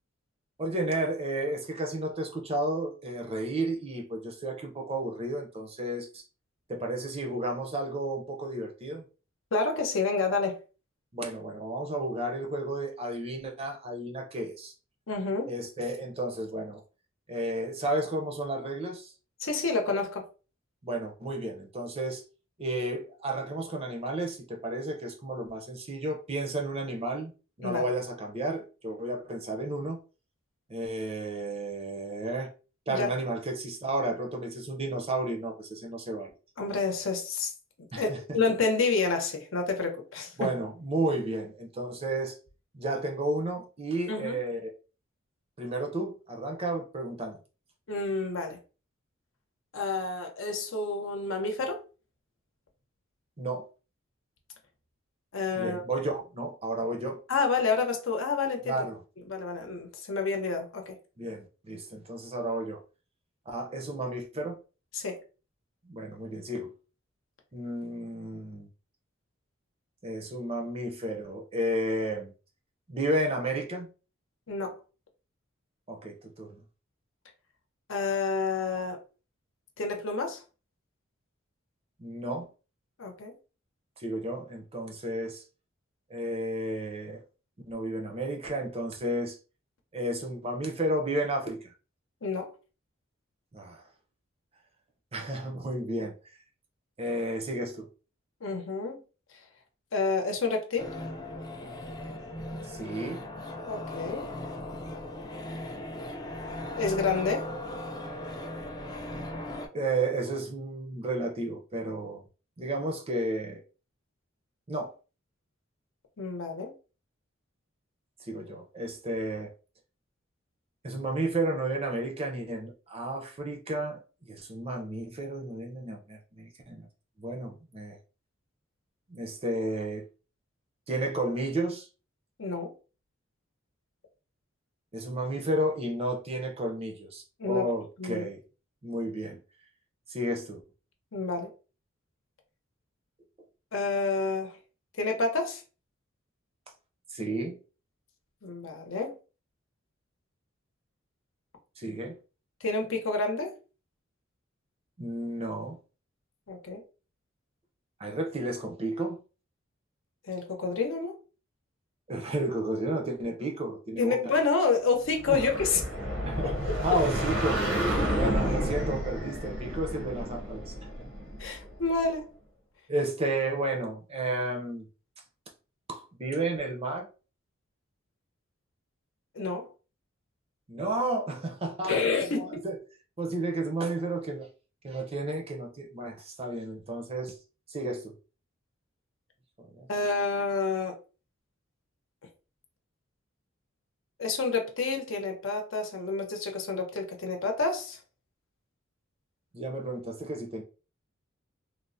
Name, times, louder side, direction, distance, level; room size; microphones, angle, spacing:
voice 1, 0.6-6.2 6.7-9.0 11.1-14.7 15.5-16.8 17.3-19.1 20.8-22.2 22.6-27.3 27.6-30.0 30.7-32.5 32.9-36.3 37.9-38.4 40.4-42.4 42.7-44.7 45.6-47.4 53.4-53.6 55.5-57.2 58.6-59.0 61.2-62.8 63.5-64.6 65.9-66.7 67.5-68.7 70.0-72.3 72.9-73.9 75.9-76.6 82.0-82.5 84.0-85.4 86.1-87.2 87.7-89.4 89.9-91.7 93.5-93.8 95.1-96.1 97.0-97.9 102.6-103.2 109.7-112.2 112.6-113.6 114.7-114.9 118.2-119.5 120.8-126.9 127.2-128.0 129.1-130.1 130.9-131.9 134.9-138.4 138.8-139.4 140.1-140.6 147.1-147.6 151.8-152.2 155.0-155.8 158.0-159.2 162.1-164.3 165.3-165.4 166.3-167.6 168.1-170.7 172.9-174.9 175.9-177.1 180.7-182.1 182.3-182.8 183.2-184.5 184.8-187.4 187.7-188.1 189.6-189.9 199.5-200.6, right 1 dB, 30° right, 0.5 m, -32 dB
voice 2, 9.5-10.6 15.1-15.5 19.4-20.2 27.6-27.8 32.9-33.1 36.6-37.5 38.0-40.3 44.1-44.4 47.9-48.6 49.7-51.8 55.3-55.8 57.3-58.8 59.3-61.0 64.9-65.2 74.5-74.8 77.9-79.0 79.8-80.4 83.0-83.3 92.2-92.5 98.4-99.0 99.9-100.9 103.6-104.3 106.8-107.5 116.2-116.7 132.4-132.7 137.4-137.7 138.0-138.3 141.1-141.5 143.7-144.6 145.0-145.6 148.4-149.1 152.6-153.5 156.5-156.8 160.3-161.1 164.0-165.8 166.4-166.5 171.4-172.3 179.3-179.7 181.9-182.6 189.9-190.9 194.2-198.0, left 4 dB, 80° left, 0.8 m, -29 dB
sound 1, 100.8-109.7, left 1 dB, 20° left, 0.4 m, -38 dB
sound 2, 165.1-171.7, equal, 80° right, 1.1 m, -30 dB
3.2 x 2.1 x 2.6 m
head